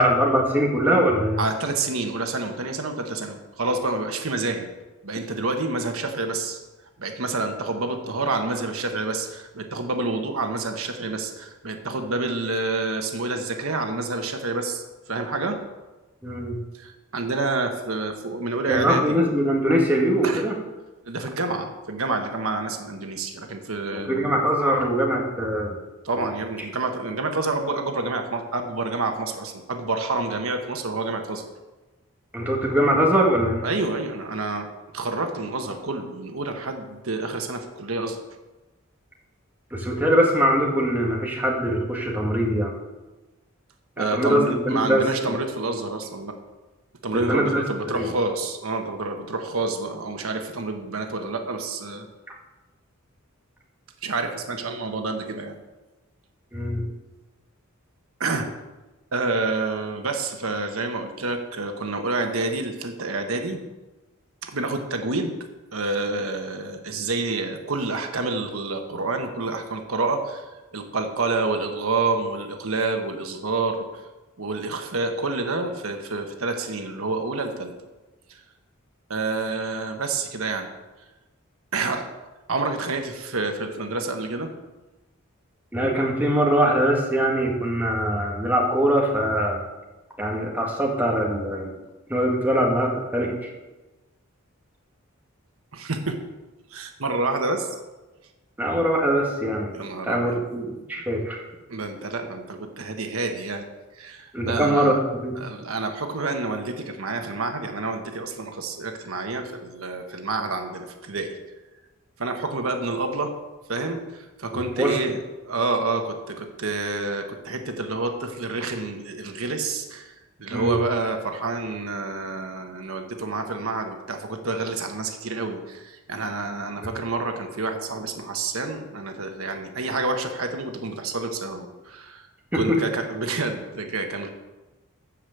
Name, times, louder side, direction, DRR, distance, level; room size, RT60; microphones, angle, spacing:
voice 1, 0.0-1.4 16.2-16.6 18.7-20.5 24.1-25.8 26.2-26.3 32.3-33.6 39.7-42.7 44.0-45.3 47.1-47.6 47.9-48.1 56.5-56.8 85.7-89.6 90.2-91.7 92.1-93.5 98.6-99.8 100.0-101.4 104.3-105.3 114.5-115.0 120.5-120.8 132.5-132.8, equal, 10° right, -2 dB, 1.9 m, -22 dB
voice 2, 1.4-4.7 5.0-6.6 7.0-15.6 16.7-19.2 20.2-20.4 21.0-24.3 26.0-31.4 33.6-34.7 34.9-38.2 44.0-46.3 47.0-52.1 54.0-55.5 58.2-58.5 59.1-63.6 64.4-65.3 65.7-73.8 74.4-77.7 78.3-78.4 79.1-80.7 81.7-82.1 82.5-84.5 95.7-96.2 96.7-97.7 99.7-100.4 101.7-103.6 104.0-105.0 105.3-111.4 112.2-113.3 113.7-120.1 120.4-132.3 132.5-134.3, right 3 dB, 85° right, 4 dB, 1.3 m, -28 dB
13.0 x 5.1 x 7.8 m, 1.1 s
head